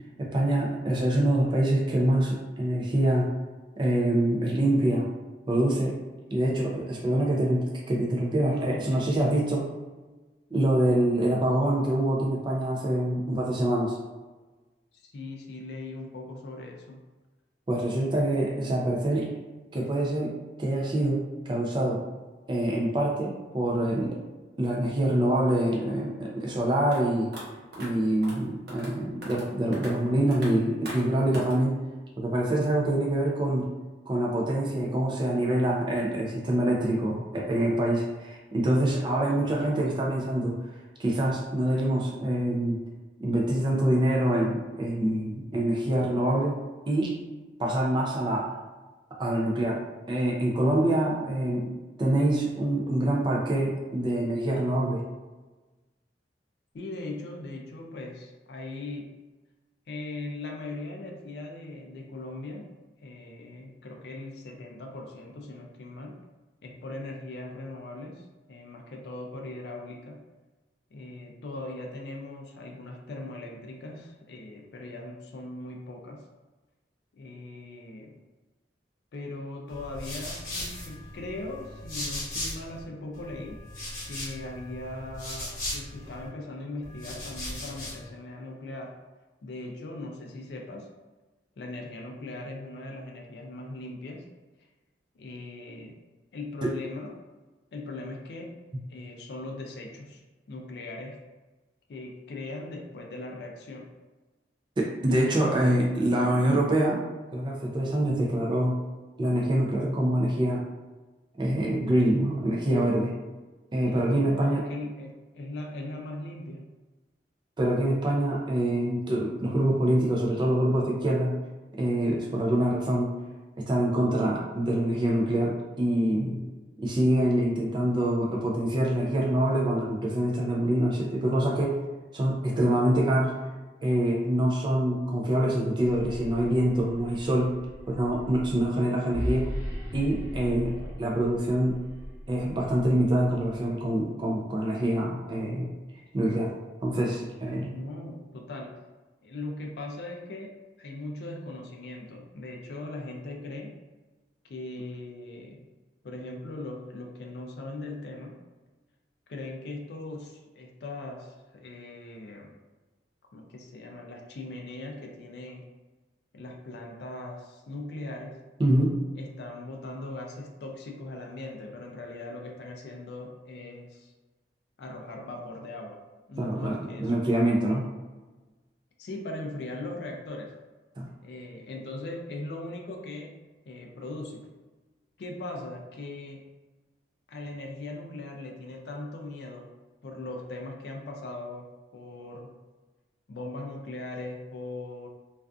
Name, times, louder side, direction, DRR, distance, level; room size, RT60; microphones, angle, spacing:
voice 1, 0.2-3.3 3.8-5.1 5.5-6.0 6.3-9.6 10.5-14.0 17.7-19.3 19.7-21.2 21.5-22.0 22.5-24.2 24.6-27.3 27.8-31.8 32.2-33.7 34.1-40.6 41.0-42.8 43.2-46.6 46.9-47.1 47.6-48.5 49.2-49.8 50.1-51.7 52.0-55.0 96.6-96.7 104.8-107.0 107.3-108.8 109.2-110.6 111.4-113.1 113.7-114.6 117.6-121.3 121.7-123.1 123.6-126.4 126.8-131.8 132.1-133.3 133.8-137.5 137.9-139.5 139.9-140.7 141.0-141.8 142.3-145.7 146.1-146.5 146.8-147.7 168.6-169.0 176.4-177.9 181.0-181.1, right 1 dB, 25° right, -3 dB, 0.4 m, -25 dB
voice 2, 8.4-9.4 14.9-17.0 56.7-59.1 59.9-62.7 63.0-66.2 66.6-70.2 70.9-76.3 77.1-78.2 79.1-83.7 84.0-89.0 89.4-90.9 91.6-94.3 95.2-96.0 96.3-97.2 97.7-98.6 98.9-100.2 100.5-101.2 101.9-103.9 113.8-116.7 140.4-140.9 147.7-148.8 149.2-153.8 154.4-155.6 156.0-158.4 159.3-162.5 163.3-165.6 166.3-168.4 169.2-174.1 174.8-176.0 176.3-177.1 179.0-180.5 181.2-184.5 185.2-186.4 187.3-189.7 190.0-192.5 193.3-195.1, left 2 dB, 60° left, 1 dB, 0.4 m, -39 dB
sound 1, 26.9-27.0 27.3-27.4 27.7-27.9 28.2-28.4 28.7-28.9 29.2-29.5 29.7-29.9 30.3-30.5 30.9-31.0 31.3-31.6, right 1 dB, 60° right, 0.7 m, -39 dB
sound 2, 79.7-82.8 83.1-86.3 86.8-88.1, left 1 dB, 45° left, 0.9 m, -38 dB
sound 3, 135.7-143.8, equal, 10° left, 1.1 m, -38 dB
2.4 x 2.4 x 2.3 m, 1.2 s
head